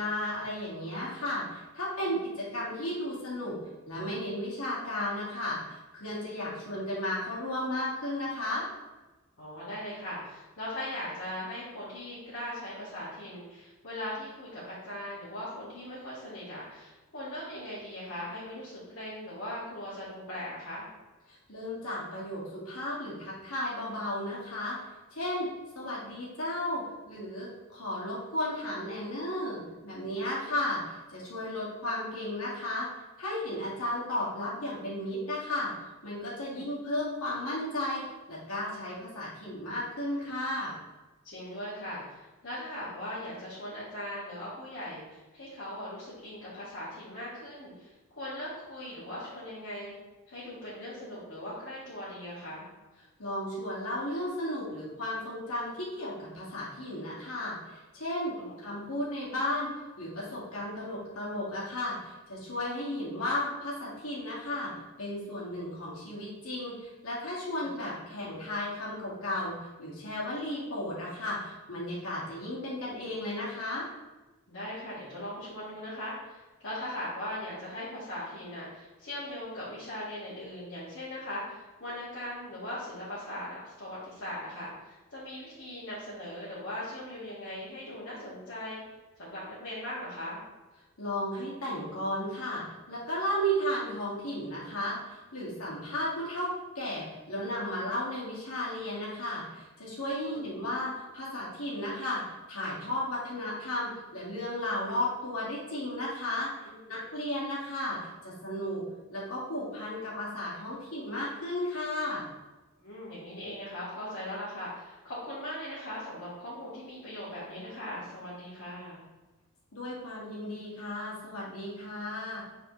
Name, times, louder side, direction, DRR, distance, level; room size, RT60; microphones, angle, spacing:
voice 1, 0.0-3.6 3.9-8.7 21.3-24.8 25.1-25.5 25.8-32.9 33.2-40.8 53.2-64.7 65.0-73.9 91.0-92.6 92.9-108.8 109.1-112.3 119.7-122.4, left 1 dB, 75° left, -7 dB, 2.0 m, -34 dB
voice 2, 9.4-20.9 30.4-30.6 36.5-36.7 41.2-49.9 50.3-52.7 58.4-58.7 67.6-67.9 74.5-88.8 89.2-90.4 100.3-100.4 106.6-106.9 112.8-119.0, left 1 dB, 60° left, -10 dB, 2.0 m, -40 dB
7.2 x 4.4 x 3.1 m, 1.1 s
head